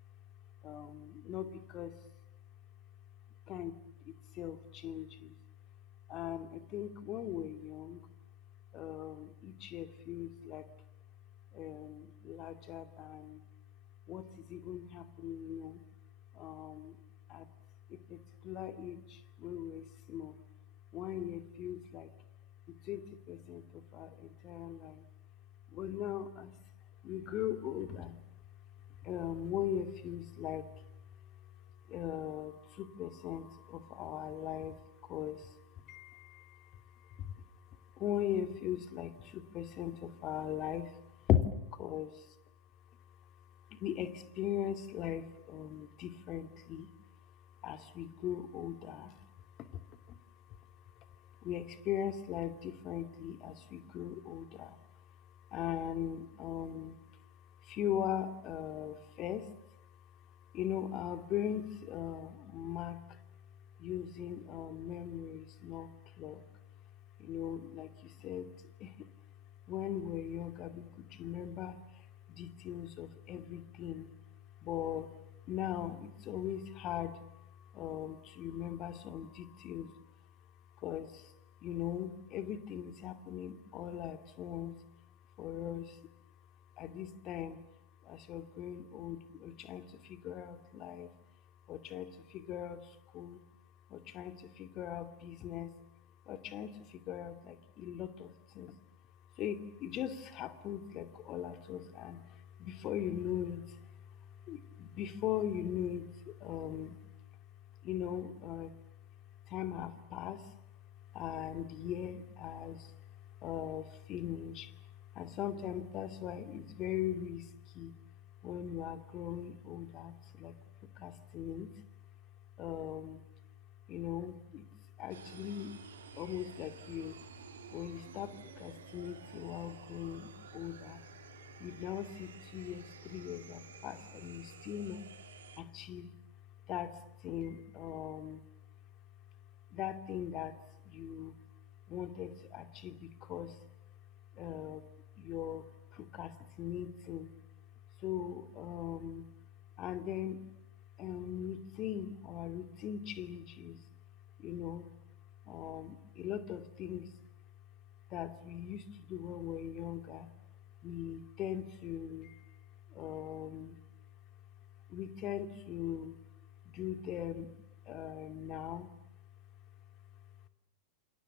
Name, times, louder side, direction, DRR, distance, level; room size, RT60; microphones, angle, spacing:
voice 1, 0.6-2.0 3.5-3.8 4.0-5.3 6.1-8.0 8.7-10.7 11.5-13.4 14.1-15.8 16.3-17.0 17.3-17.5 17.9-20.4 20.9-22.1 22.7-25.0 25.7-26.5 27.0-28.2 29.0-30.8 31.9-42.4 43.7-46.9 47.6-50.2 50.5-55.1 55.4-63.2 63.8-66.4 67.2-68.5 68.8-69.1 69.7-74.1 74.6-75.1 75.5-80.2 80.8-81.3 81.6-84.8 85.4-86.1 86.8-87.6 88.0-91.1 91.7-93.4 93.9-95.7 96.3-98.8 99.3-104.2 104.5-107.0 107.8-108.7 109.5-110.5 111.1-112.9 113.4-114.8 115.1-118.0 118.4-120.6 121.0-121.7 122.6-123.2 123.9-124.7 125.0-125.8 126.2-127.2 127.7-131.0 131.6-135.1 135.6-136.2 136.7-138.4 139.7-140.6 140.8-141.4 141.9-143.6 144.3-144.9 145.2-147.3 148.0-149.3 149.8-150.4 151.0-153.8 154.4-154.9 155.5-157.1 158.1-160.3 160.8-162.6 162.9-163.8 164.9-166.2 166.6-167.5 167.9-168.9, left 10 dB, 35° left, 9 dB, 2.4 m, -40 dB
sound 1, 125.1-135.6, right 7 dB, 65° right, 2.5 m, -53 dB
28.5 x 27.0 x 7.3 m, 0.80 s
figure-of-eight pair, 90°, 0 cm